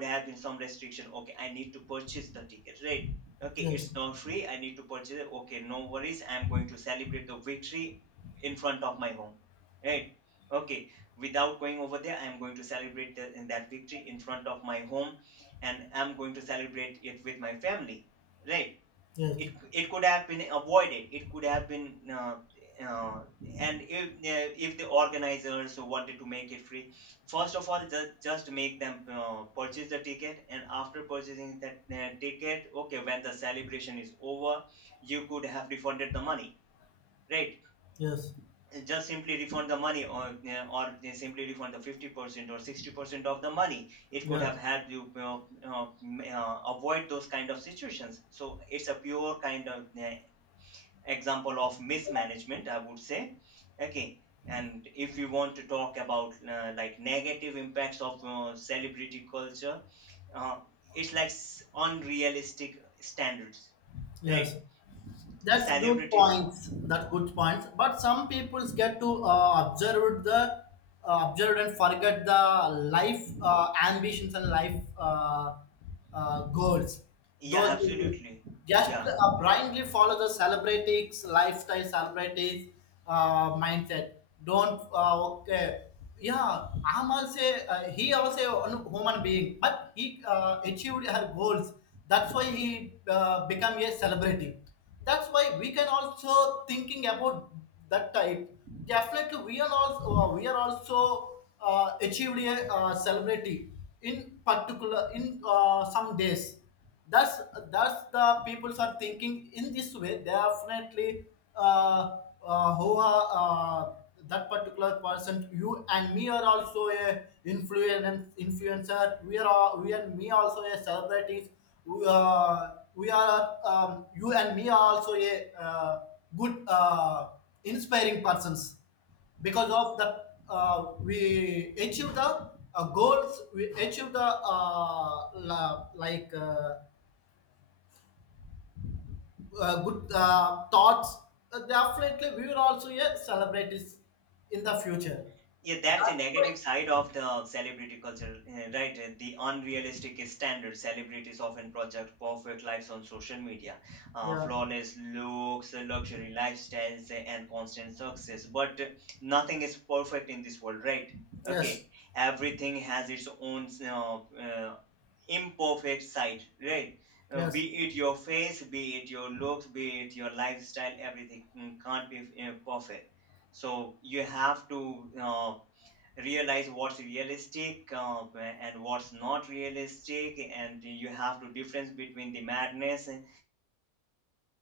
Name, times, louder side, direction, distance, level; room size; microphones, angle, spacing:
voice 1, 0.0-2.4 2.7-3.0 3.4-7.9 8.4-9.3 9.8-10.0 10.5-13.6 13.9-18.0 18.4-18.7 19.6-22.4 22.6-36.5 37.3-37.5 38.7-50.2 50.6-54.1 54.4-60.6 60.9-62.7 63.0-63.7 64.2-64.4 64.9-65.3 65.7-66.2 68.6-68.8 73.3-73.4 76.1-76.5 77.4-78.3 78.8-79.1 98.7-98.9 145.6-161.2 161.4-164.8 165.3-166.9 167.3-173.0 173.5-175.5 176.2-183.4, right 4 dB, 70° right, 1.6 m, -35 dB
voice 2, 38.0-38.3 44.2-44.5 52.1-52.2 63.9-64.5 65.4-70.6 71.0-75.6 76.1-77.0 77.4-78.1 78.7-82.7 83.1-84.1 84.4-85.9 86.2-91.8 92.1-94.6 95.1-97.6 97.9-98.5 98.8-103.7 104.0-106.6 107.1-111.2 111.5-121.5 121.9-127.4 127.6-128.7 129.4-136.8 138.8-139.1 139.5-141.2 141.5-143.8 144.5-145.3 146.0-146.5 154.2-154.5 161.5-161.8 167.3-167.6, left 8 dB, 85° left, 1.1 m, -28 dB
3.8 x 2.6 x 3.5 m
omnidirectional pair, 1.5 m